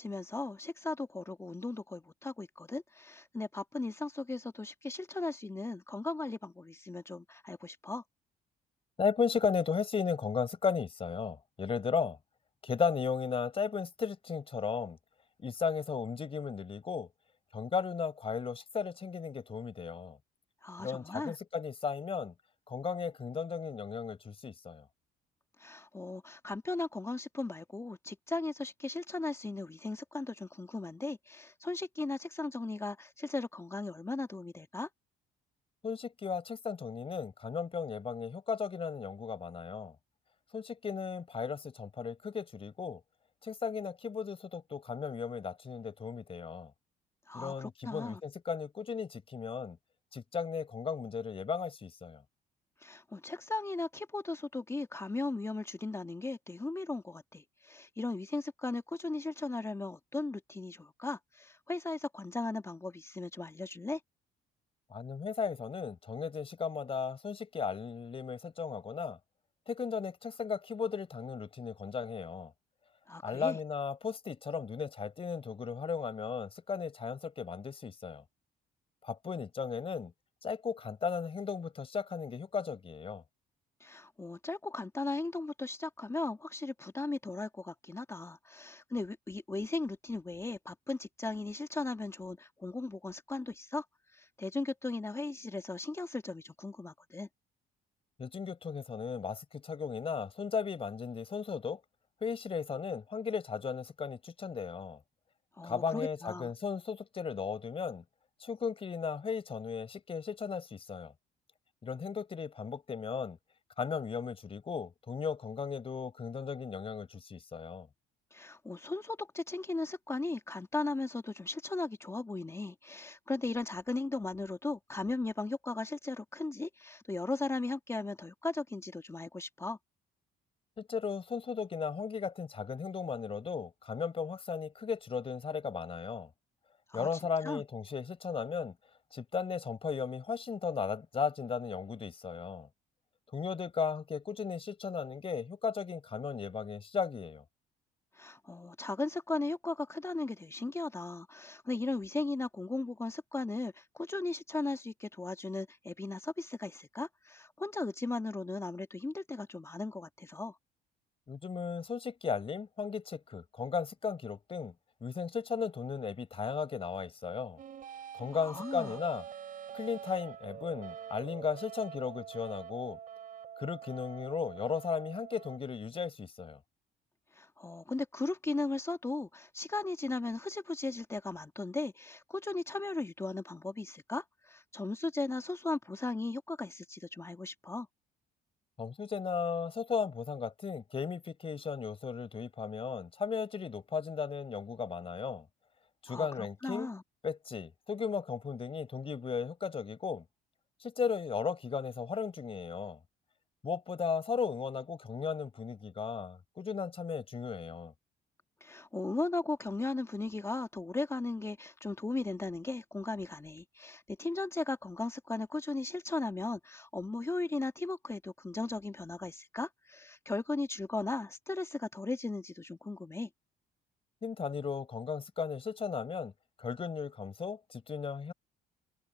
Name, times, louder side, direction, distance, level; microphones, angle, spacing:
voice 1, 0.0-8.0 20.6-21.3 25.6-34.9 47.3-48.2 52.8-64.0 73.1-73.6 83.8-93.8 94.1-97.3 105.6-106.5 118.3-129.8 136.9-137.6 148.2-160.6 168.3-169.0 177.3-187.9 196.1-197.0 208.6-223.3, left 3 dB, 15° left, 2.0 m, -37 dB
voice 2, 9.0-12.2 12.6-15.0 15.4-17.1 17.5-20.2 20.8-22.3 22.7-24.8 35.8-39.9 40.5-43.0 43.4-46.7 47.3-49.8 50.1-52.2 64.9-69.2 69.7-72.5 73.2-78.2 79.0-80.1 80.4-83.2 98.2-101.8 102.2-105.0 105.6-108.0 108.4-111.1 111.8-113.4 113.8-117.9 130.8-136.3 136.9-138.7 139.1-142.7 143.3-147.4 161.3-164.7 165.0-167.6 168.1-169.3 169.7-173.0 173.6-176.6 188.8-195.5 196.0-196.9 197.2-200.2 200.8-203.0 203.6-207.9 224.2-226.3 226.6-228.3, left 6 dB, 35° left, 4.6 m, -35 dB
sound 1, 167.6-175.6, right 9 dB, 55° right, 5.4 m, -46 dB
cardioid pair, 110°, 17 cm